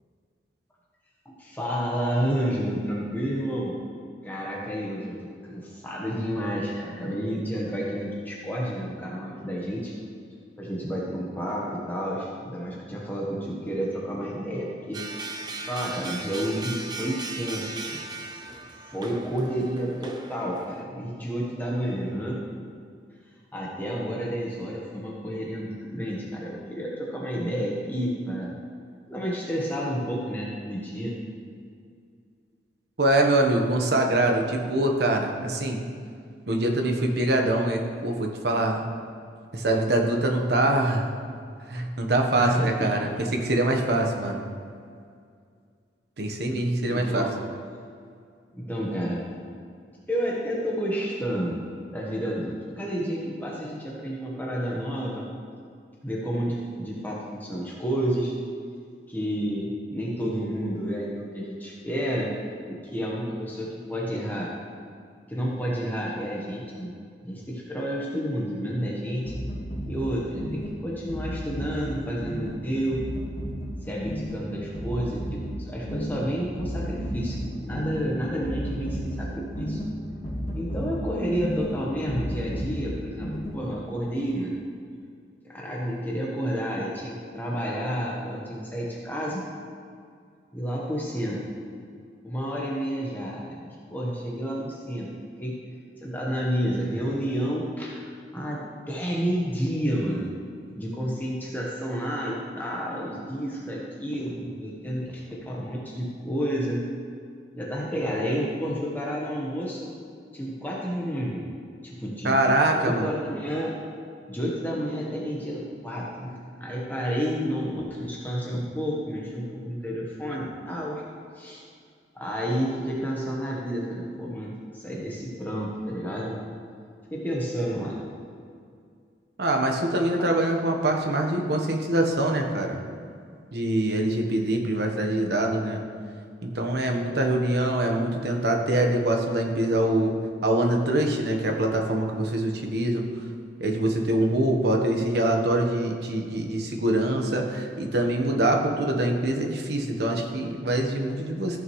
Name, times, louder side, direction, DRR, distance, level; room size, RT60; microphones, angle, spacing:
voice 1, 1.2-3.7 4.2-5.1 5.4-9.9 10.6-15.1 15.7-18.0 18.9-22.4 23.5-28.5 29.1-31.1 42.4-43.1 46.9-47.3 48.5-49.2 50.1-51.6 51.9-55.3 56.0-58.3 59.1-62.3 62.7-64.5 65.3-66.9 67.2-69.3 69.8-73.0 73.9-79.8 80.5-84.5 85.5-89.4 90.5-91.5 92.2-95.1 95.4-95.6 96.0-98.6 98.9-100.4 100.7-106.8 107.5-109.9 110.3-111.5 111.8-112.3 112.8-113.8 114.3-121.0 121.3-121.6 122.1-126.4 127.1-128.0, equal, 10° left, -4 dB, 1.1 m, -30 dB
sound 1, 14.9-20.8, right 3 dB, 25° right, 0.6 m, -38 dB
voice 2, 33.0-35.8 36.5-38.8 39.5-41.1 41.7-44.4 46.2-47.3 112.2-113.1 129.4-132.8 133.5-135.8 136.4-140.2 140.4-143.0 143.6-151.6, right 1 dB, 65° right, 2 dB, 1.0 m, -24 dB
sound 2, 69.2-83.9, equal, 35° left, 1.6 m, -34 dB
14.0 x 6.2 x 3.1 m, 2.2 s
head